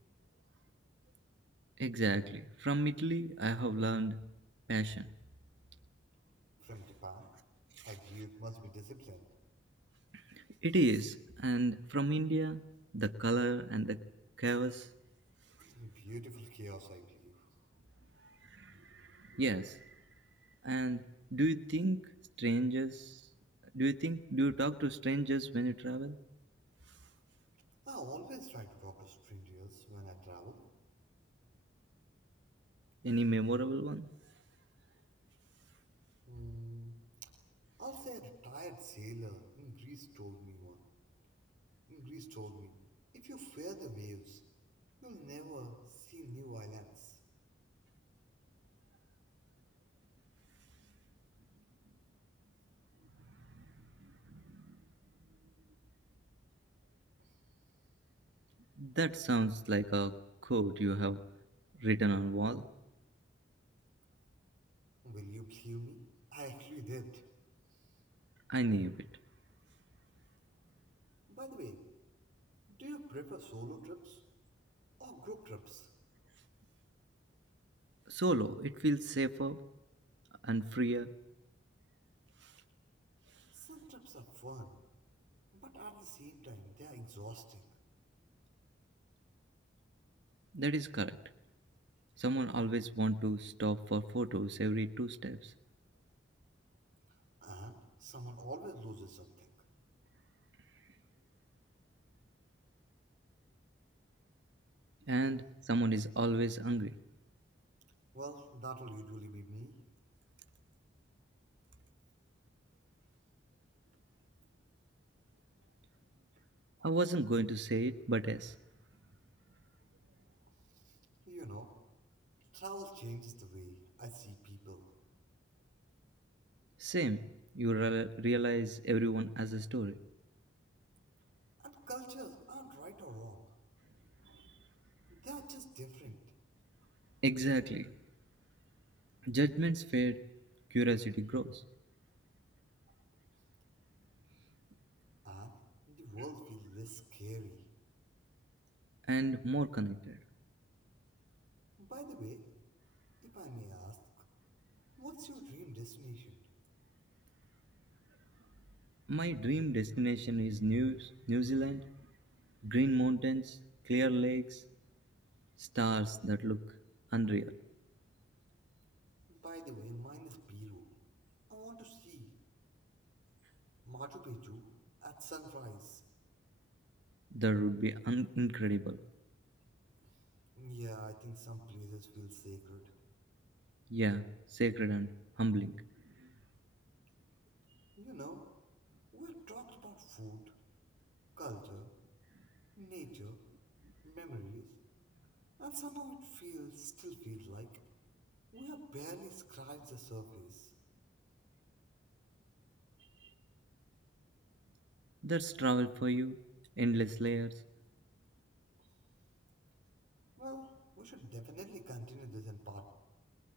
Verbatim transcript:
Exactly. From Italy, I have learned passion. From Japan, execute must be disciplined. It is. And from India, the color and the chaos. Beautiful chaos, I believe. Yes. And do you think strangers, do you think, do you talk to strangers when you travel? I always try to talk to strangers when I travel. Any memorable one? Hmm, I'll say a retired sailor in Greece told me one. In Greece told me, if you fear the waves, you'll never see new islands. That sounds like a quote you have written on wall. Will you believe me? I actually did. I knew it. By the way, do you prefer solo trips or group trips? Solo, it feels safer and freer. Some trips are fun, but at the same time, they are exhausting. That is correct. Someone always want to stop for photos every two steps. And someone always loses something. And someone is always hungry. Well, that will usually be me. I wasn't going to say it, but yes. You know, travel changes the way I see people. Same. You re- realize everyone has a story. And cultures aren't right or wrong, they are just different. Exactly. Judgments fade, curiosity grows. And the world feels less scary. And more connected. By the way, if I may ask, what's your dream destination? My dream destination is New, New Zealand. Green mountains, clear lakes, stars that look unreal. By the way, mine is Peru. I want to see Machu Picchu at sunrise. That would be un- incredible. Yeah, I think some places feel sacred. Yeah, sacred and humbling. You know, we talked about food, culture, nature, memories, and somehow it feels, still feels like we have barely scratched the surface. That's travel for you, endless layers. Well, we should definitely continue this in part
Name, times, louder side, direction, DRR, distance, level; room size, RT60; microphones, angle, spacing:
voice 1, 1.8-4.2 4.7-5.1 7.8-7.9 10.6-12.6 12.9-14.0 14.4-14.9 18.2-19.9 20.6-21.0 21.3-22.0 22.4-23.2 23.7-26.2 33.0-34.1 54.3-54.4 58.8-60.1 60.4-61.2 61.8-62.6 68.5-68.9 78.1-79.6 80.4-81.1 90.5-91.2 92.2-95.5 105.1-106.9 116.8-118.5 126.8-127.2 127.5-129.9 137.2-137.9 139.2-140.2 140.7-141.6 149.1-150.2 159.1-161.8 162.6-163.6 163.8-164.6 165.6-166.6 167.1-167.5 177.3-179.0 183.9-184.2 184.5-185.1 185.4-185.7 205.2-206.4 206.8-207.5, right 2 dB, 75° right, 11 dB, 1.4 m, -33 dB
voice 2, 6.6-7.3 7.8-9.3 15.6-17.5 19.0-19.1 27.8-30.6 36.3-37.3 37.8-40.8 41.9-42.8 43.1-44.4 45.0-47.2 65.0-66.0 66.3-67.2 67.7-67.8 71.3-71.8 72.7-74.2 75.0-75.9 83.5-84.8 85.5-87.7 97.4-99.5 108.1-109.8 116.3-116.4 120.7-121.0 121.3-121.7 122.5-124.8 131.6-133.5 135.1-136.2 145.2-145.5 145.9-147.6 151.8-152.4 153.2-154.0 155.0-156.4 169.3-170.9 171.5-172.3 173.9-174.7 175.0-176.0 180.0-180.1 180.6-182.9 188.0-188.4 189.1-190.5 191.4-191.9 192.8-193.4 194.0-194.7 195.6-197.7 198.5-200.7 210.4-210.7 211.0-212.9, right 1 dB, 45° right, 1 dB, 4.4 m, -48 dB
30.0 x 22.0 x 9.0 m, 0.92 s
head